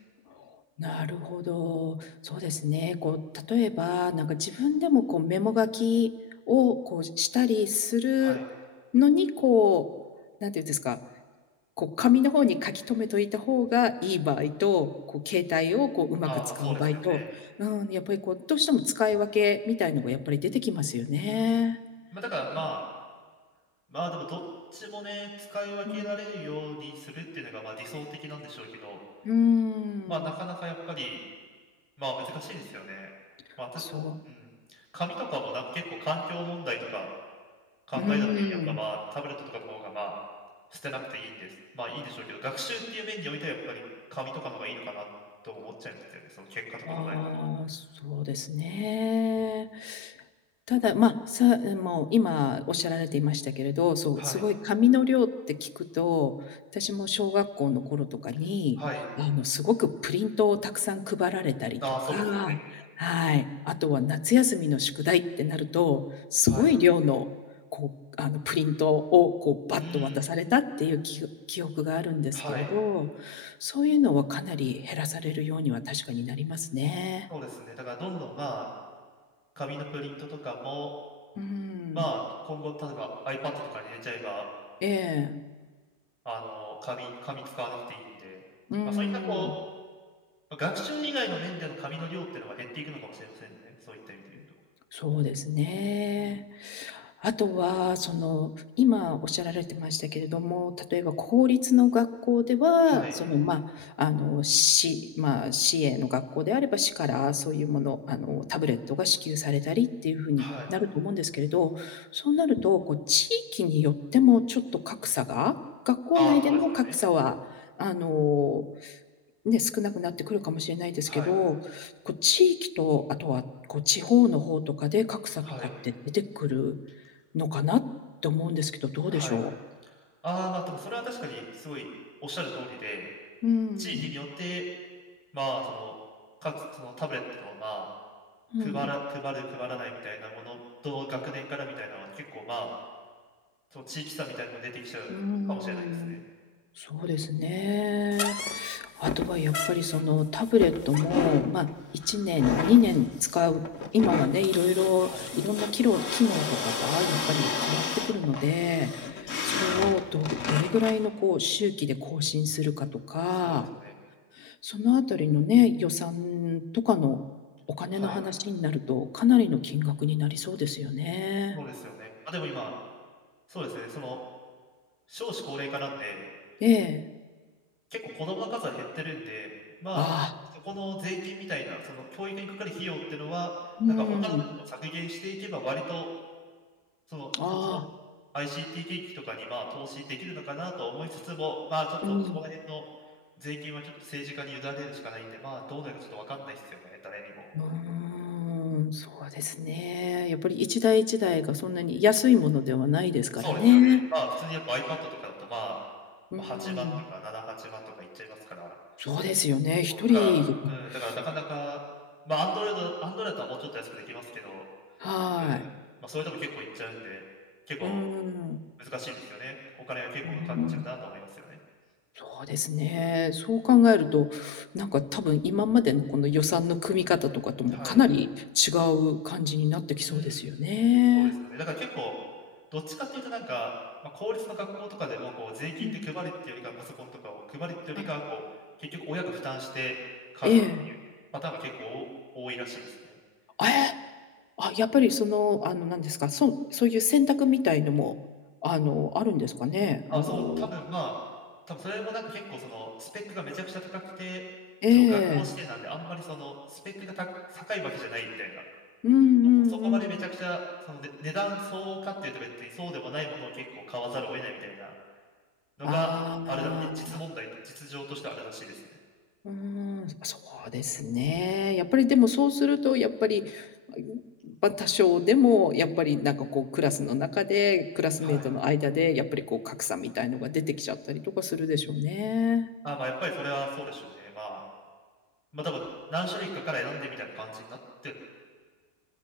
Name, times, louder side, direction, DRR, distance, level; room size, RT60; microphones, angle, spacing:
voice 1, 0.8-6.1 6.5-8.4 8.9-9.9 10.4-11.0 11.8-16.3 16.6-17.2 17.6-21.8 25.9-26.1 29.2-30.3 33.8-34.2 37.9-38.8 46.9-50.1 50.7-58.8 59.2-61.8 62.1-62.6 63.0-66.1 66.3-67.3 67.7-77.3 81.4-82.1 84.8-85.4 88.7-89.5 94.9-98.5 98.8-115.6 115.9-119.0 119.4-126.8 127.3-127.8 128.2-129.6 133.4-134.1 138.5-138.9 145.1-146.2 146.8-153.6 153.9-163.7 164.4-167.2 167.7-171.6 176.6-177.0 179.9-180.3 183.8-184.5 187.3-187.9 192.0-192.4 197.5-204.0 206.3-207.0 209.0-211.0 215.0-215.6 217.8-218.6 220.2-220.8 222.2-228.3 228.5-231.4 235.8-236.1 238.0-238.1 240.4-240.8 243.6-243.9 244.6-248.2 248.6-250.7 254.8-255.5 259.0-260.2 265.8-267.2 269.4-282.7, left 9 dB, 80° left, 10 dB, 1.5 m, -26 dB
voice 2, 16.3-17.3 21.2-21.6 22.1-22.8 23.9-24.4 24.7-29.0 30.1-31.2 32.0-33.1 33.6-33.9 34.2-37.1 37.9-40.2 40.7-41.5 41.7-43.8 44.1-45.0 45.4-46.0 46.4-47.2 54.2-54.4 58.8-59.0 61.8-62.6 66.4-66.7 69.8-70.2 72.3-72.7 77.3-78.7 79.6-80.9 81.9-84.5 86.2-88.4 88.8-89.5 90.5-94.2 96.2-96.4 102.9-103.2 110.4-110.7 116.1-116.6 116.8-116.9 121.1-121.3 125.4-125.7 129.1-129.4 130.2-131.9 132.2-133.1 133.8-134.6 135.3-135.9 136.4-137.9 138.6-142.7 143.7-145.1 145.5-146.2 155.0-155.3 163.3-163.9 167.9-168.2 171.5-172.7 173.5-174.2 175.1-176.2 177.9-179.5 179.8-180.1 180.6-183.5 184.0-186.1 187.1-187.3 187.6-187.8 188.3-192.8 193.4-197.5 203.4-205.0 205.2-205.8 206.4-208.7 209.9-210.3 210.7-211.8 212.2-214.6 215.4-215.7 216.0-217.2 217.7-218.0 218.8-221.6 227.7-228.0 230.1-230.4 231.1-232.2 232.7-233.7 234.1-238.4 238.8-239.9 240.3-240.6 240.8-240.9 241.4-242.0 242.3-243.2 250.1-251.1 251.7-254.4 254.9-257.3 257.5-258.5 259.8-260.6 260.9-264.9 265.8-266.1 266.5-268.8 278.2-278.5 282.8-284.6 285.5-287.8 288.0-288.1, equal, 10° left, -1 dB, 7.5 m, -36 dB
sound 1, 148.1-161.1, left 6 dB, 60° left, 1.4 m, -32 dB
29.5 x 25.0 x 6.2 m, 1.5 s
omnidirectional pair, 1.5 m